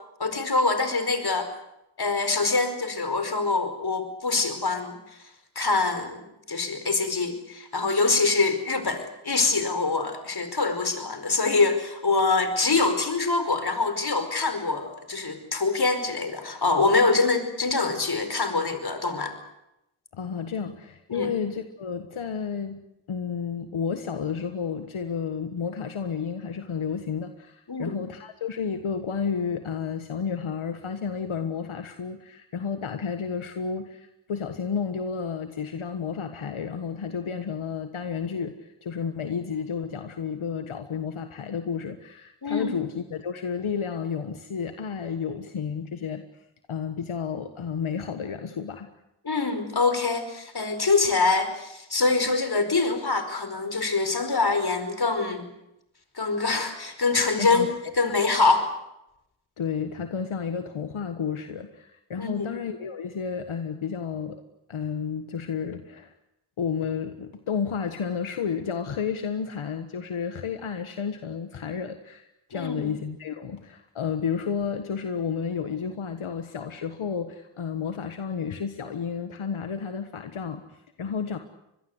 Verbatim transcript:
我听说过，但是那个呃，首先就是我说过，我不喜欢看就是 A C G， 然后尤其是日本日系的，我是特别不喜欢的，所以我只有听说过，然后只有看过就是图片之类的，哦，我没有真的真正的去看过那个动漫。啊，这样，因为嗯这个在嗯我小的时候，这个摩卡少女樱还是很流行的。然后嗯它就是一个关于呃小女孩儿发现了一本魔法书，然后打开这个书，不小心弄丢了几十张魔法牌，然后它就变成了单元剧，就是每一集就讲述一个找回魔法牌的故事。它的主嗯题也就是力量、勇气、爱、友情这些呃比较呃美好的元素吧。嗯，OK，嗯，听起来，所以说这个低龄化可能就是相对而言更更更更纯真、更美好。对，它更像一个童话故事。然后当然也有一些呃比较嗯、就是我们动画圈的术语叫黑深残，就是黑暗、深沉、残忍这样的一些嗯内容。呃，比如说就是我们有一句话叫小时候，呃，魔法少女是小樱，她拿着她的法杖，然后长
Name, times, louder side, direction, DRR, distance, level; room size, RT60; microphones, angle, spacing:
voice 1, 0.2-1.5 2.0-4.9 5.5-19.3 21.1-21.3 27.7-28.0 42.4-42.7 49.2-55.5 56.1-57.7 58.0-58.7 62.2-62.5 72.5-72.9, left 3 dB, 50° left, 9 dB, 5.0 m, -24 dB
voice 2, 20.1-22.8 23.1-46.2 46.7-48.9 57.4-57.7 59.6-64.4 64.7-66.1 66.6-81.4, left 6 dB, 85° left, 7 dB, 1.5 m, -31 dB
25.5 x 21.5 x 8.0 m, 0.87 s
cardioid pair, 50°, 47 cm